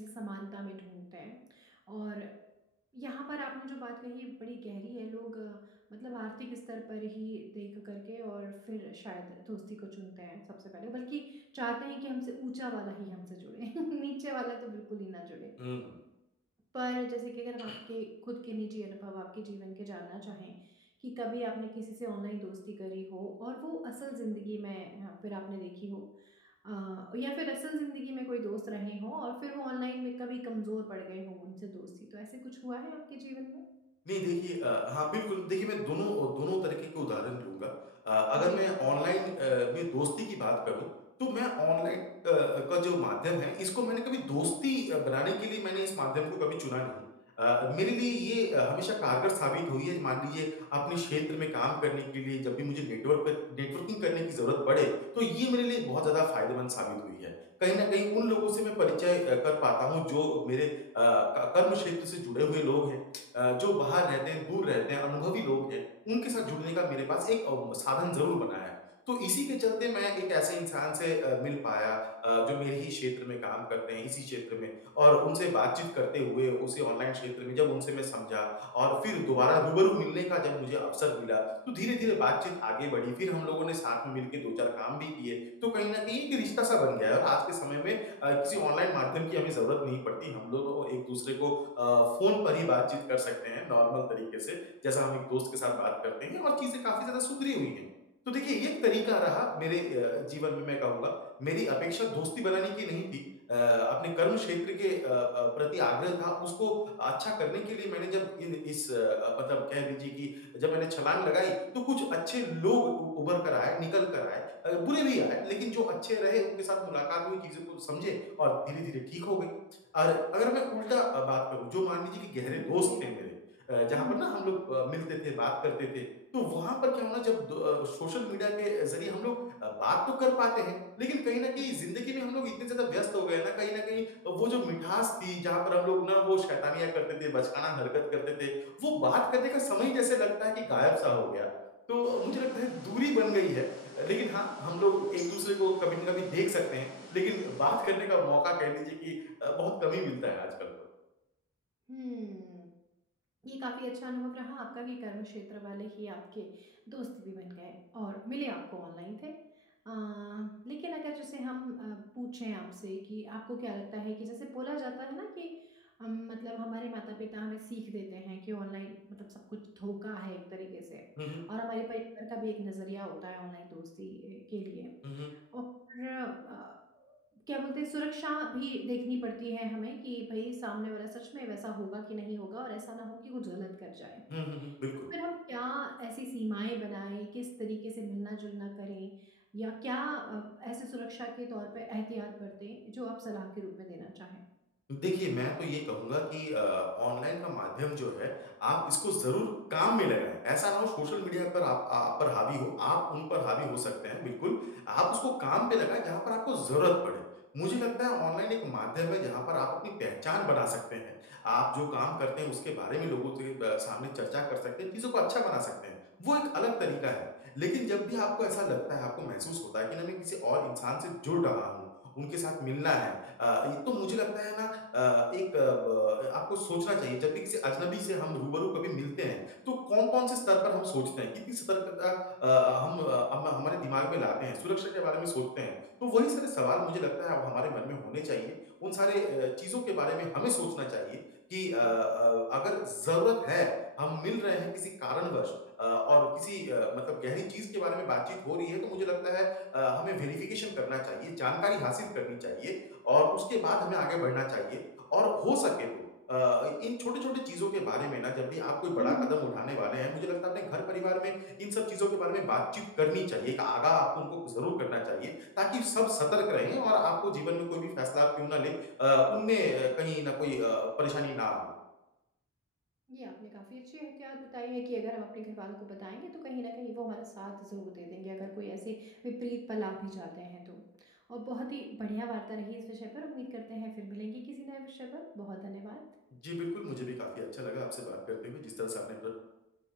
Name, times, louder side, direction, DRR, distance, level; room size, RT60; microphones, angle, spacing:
voice 1, 0.0-2.4 2.9-5.6 5.9-10.4 10.7-15.5 16.7-33.6 38.4-38.6 95.6-95.8 101.9-102.2 122.4-123.3 123.9-124.2 126.7-127.0 131.5-131.7 151.9-152.7 153.4-159.3 159.9-168.9 169.5-174.9 175.2-175.6 175.9-177.1 177.5-184.2 184.6-184.7 185.1-194.4 259.0-259.3 273.1-286.0, right 1 dB, 20° right, 1 dB, 0.4 m, -40 dB
voice 2, 15.6-15.9 17.6-17.8 34.1-37.7 38.0-40.9 41.2-47.0 47.4-54.9 55.2-57.3 57.6-60.7 60.9-65.8 66.1-68.7 69.1-72.0 72.2-74.7 75.0-81.4 81.7-85.3 85.6-94.6 94.8-97.8 98.3-101.1 101.4-103.2 103.5-119.5 119.9-123.3 123.7-126.0 126.3-141.5 141.9-143.7 144.0-150.7 171.2-171.4 175.0-175.3 184.3-185.1 194.9-207.2 207.5-215.9 216.2-217.2 217.5-221.9 222.2-232.1 232.4-235.7 236.0-238.5 238.8-241.2 241.5-243.7 244.0-244.7 245.0-245.5 245.8-249.5 249.7-252.7 253.0-254.8 255.1-256.0 256.3-261.3 261.6-265.3 265.6-268.7 269.0-271.7 286.4-289.3, left 2 dB, 55° left, 1 dB, 0.5 m, -30 dB
sound 1, 142.0-147.8, equal, 75° left, 0.9 m, -48 dB
3.6 x 2.6 x 2.4 m, 0.92 s
head